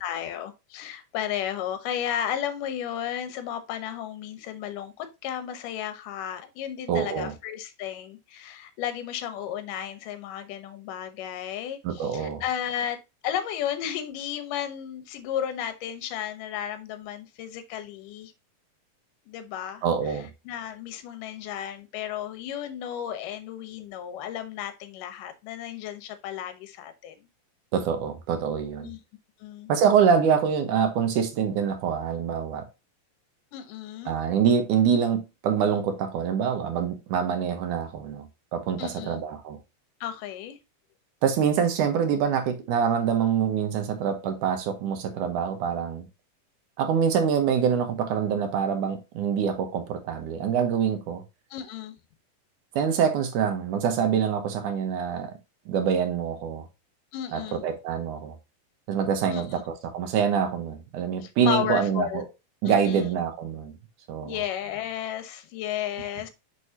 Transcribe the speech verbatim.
tayo, pareho. Kaya alam mo 'yun, sa mga panahong minsan malungkot ka, masaya ka, 'yun din talaga Oo, first thing, lagi mo siyang uunahin sa mga gano'ng bagay. totoo. At alam mo 'yun, hindi man siguro natin siya nararamdaman physically, 'di ba, Oo, na mismong nandiyan, pero you know and we know, alam nating lahat na nandiyan siya palagi sa'tin. totoo, totoo 'yun. Mm, Kasi ako lagi ako 'yun, ah, consistent din ako, ah, halimbawa, mm. ah, hindi hindi lang 'pag malungkot ako, halimbawa magmamaneho na ako 'no, papunta sa Mm, trabaho. okey. Tas minsan siyempre 'di ba naki nararamdaman mo minsan sa tra pagpasok mo sa trabaho parang ako minsan may may gano'n akong pakiramdam na para bang hindi ako komportable. Ang gagawin ko, Mm, ten seconds lang, magsasabi lang ako sa kanya na gabayan mo ako at mm, protektahan mo ako. Tas magsa-sign of the mm. cross ako, masaya na ako nun. Alam mo yun, feeling ko ano na ako, Powerful. guided Mm. na ako nun. So, Yes, yes.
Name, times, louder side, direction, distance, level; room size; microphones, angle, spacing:
voice 1, 0.0-13.0 13.2-18.3 19.3-20.2 20.5-27.2 28.8-29.0 29.4-29.7 33.5-34.1 38.8-39.2 40.0-40.6 51.5-52.0 57.1-57.6 59.3-59.5 61.2-62.2 62.7-63.1 64.2-66.3, left 10 dB, 70° left, 2.4 m, -33 dB
voice 2, 6.9-7.3 11.8-12.4 19.8-20.3 27.7-28.9 29.7-32.7 34.1-38.3 38.5-39.6 41.2-46.1 46.8-51.2 52.7-55.4 55.7-56.7 57.3-58.4 58.9-62.2 62.6-63.7 64.1-64.4, right 7 dB, 70° right, 2.3 m, -25 dB
6.4 x 6.1 x 2.8 m
omnidirectional pair, 4.2 m